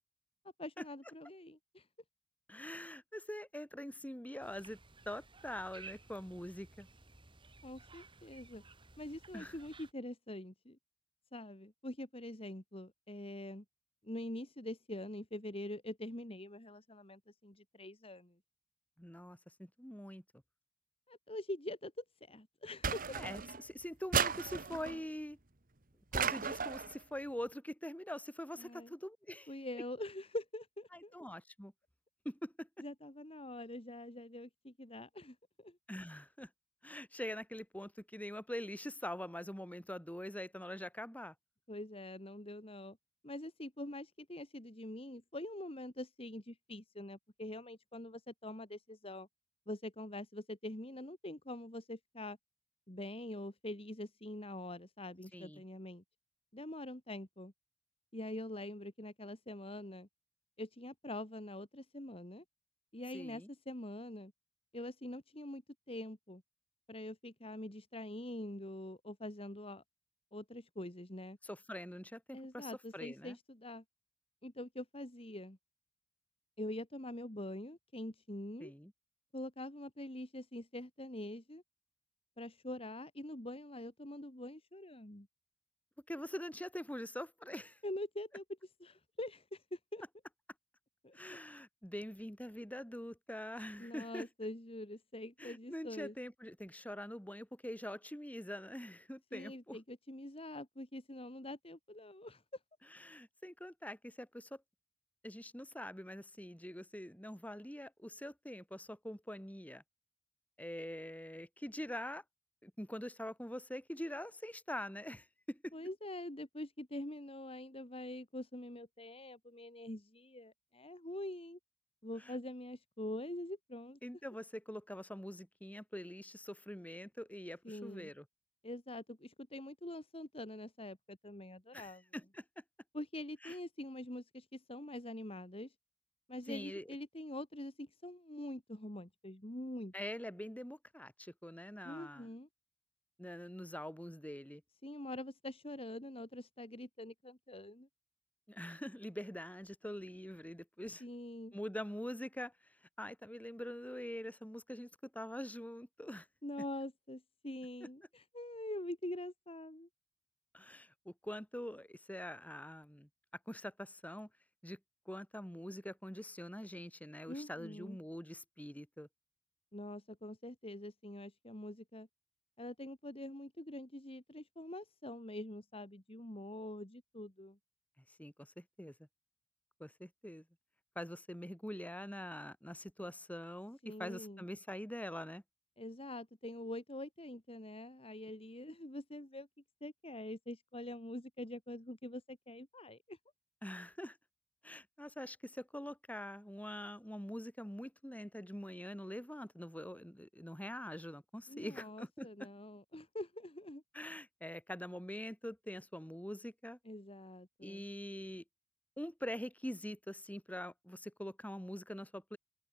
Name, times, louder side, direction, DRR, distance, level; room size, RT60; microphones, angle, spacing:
voice 1, 0.6-1.9 7.6-8.6 9.0-10.8 11.3-13.6 14.0-18.4 21.1-23.3 28.6-28.9 29.5-31.1 32.8-35.8 41.7-43.0 43.2-49.3 49.7-52.4 52.9-56.0 56.5-57.5 58.1-60.1 60.6-62.4 62.9-64.3 64.7-66.4 66.9-69.8 70.3-71.4 72.3-73.8 74.4-75.6 76.6-78.7 79.3-81.6 82.4-85.3 87.8-88.4 88.8-90.0 91.0-91.4 93.8-96.1 99.3-102.6 115.7-121.6 122.0-124.0 127.6-128.1 128.6-132.0 132.9-135.7 136.3-139.9 141.8-142.5 144.8-147.9 151.0-151.5 156.4-159.9 167.3-168.0 169.7-172.1 172.6-177.6 183.8-184.4 185.8-189.5 189.8-193.2 201.5-203.8 206.8-207.8, left 1 dB, 30° left, 2.6 m, -45 dB
voice 2, 2.5-4.8 5.0-6.9 9.3-9.5 19.0-20.2 23.1-25.4 26.1-29.5 30.9-31.7 32.2-32.7 35.9-36.5 36.8-41.3 55.3-55.6 63.1-63.5 71.4-73.4 78.6-78.9 86.1-87.8 91.1-94.3 95.4-99.8 102.9-104.6 105.2-109.8 110.6-112.2 112.6-115.7 122.2-122.3 124.0-128.2 131.7-132.4 133.4-133.6 136.5-136.9 139.9-142.3 143.2-144.6 148.5-151.0 151.5-152.5 153.0-156.3 160.5-163.1 163.5-164.3 164.6-164.8 165.1-169.1 178.1-178.9 179.8-180.4 180.9-185.4 193.6-194.2 194.6-202.5 203.9-206.8 207.6-208.4 209.0-212.4, equal, 10° left, 4.6 m, -44 dB
Fraser Range Salt Lake Dawn, 4.4-9.9, right 4 dB, 25° right, 6.0 m, -57 dB
sound 1, 22.8-23.6 24.1-25.0 26.1-26.9, right 6 dB, 45° right, 1.6 m, -34 dB
open air
head